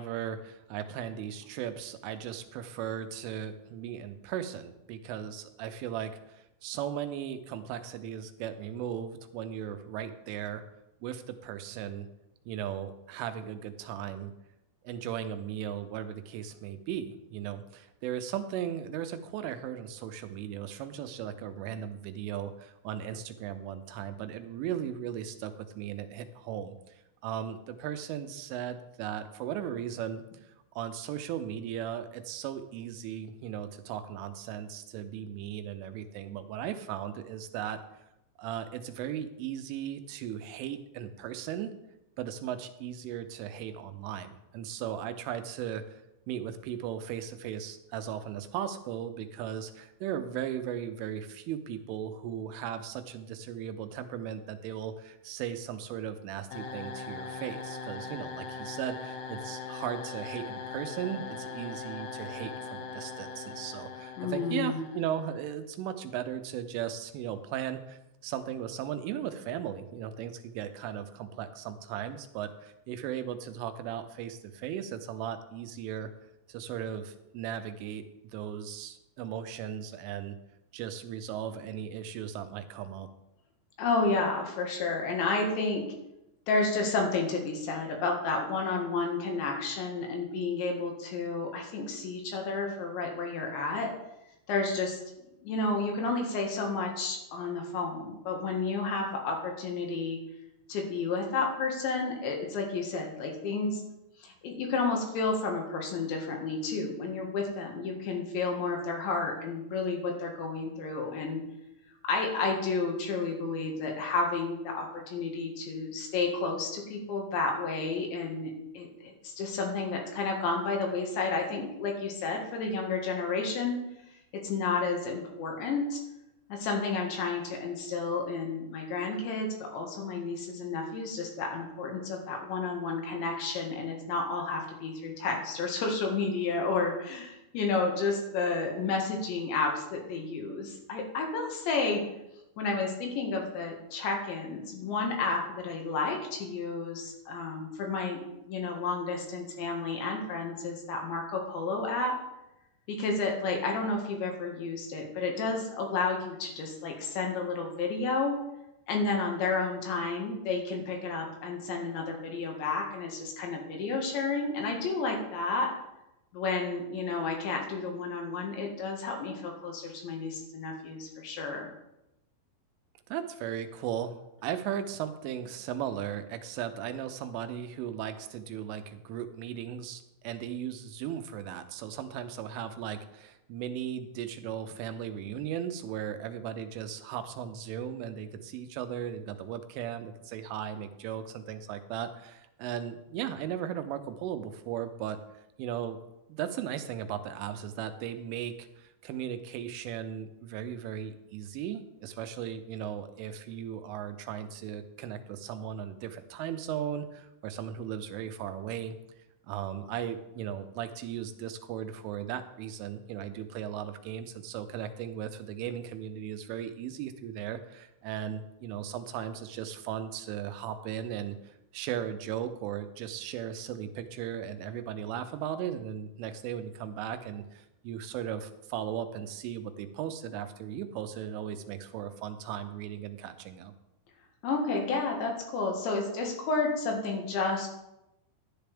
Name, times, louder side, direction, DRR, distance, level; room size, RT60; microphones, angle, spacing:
voice 1, 0.0-10.6 11.0-12.1 12.5-14.3 14.8-30.2 30.8-37.8 38.4-41.7 42.2-46.0 46.3-76.1 76.5-78.1 78.3-80.4 80.7-83.1 173.1-174.2 174.4-196.0 196.3-209.0 209.5-233.7, right 10 dB, 85° right, 9 dB, 3.2 m, -37 dB
sound 1, 56.5-65.4, left 5 dB, 90° left, 3.5 m, -40 dB
voice 2, 64.2-64.8 83.8-85.9 86.5-93.9 94.5-100.2 100.7-103.8 104.2-111.4 112.0-123.8 124.3-126.0 126.5-142.0 142.6-152.1 152.9-158.4 158.9-165.7 166.3-171.7 234.4-237.7, left 3 dB, 70° left, 1 dB, 3.8 m, -31 dB
11.5 x 11.0 x 3.4 m, 0.89 s
omnidirectional pair, 5.6 m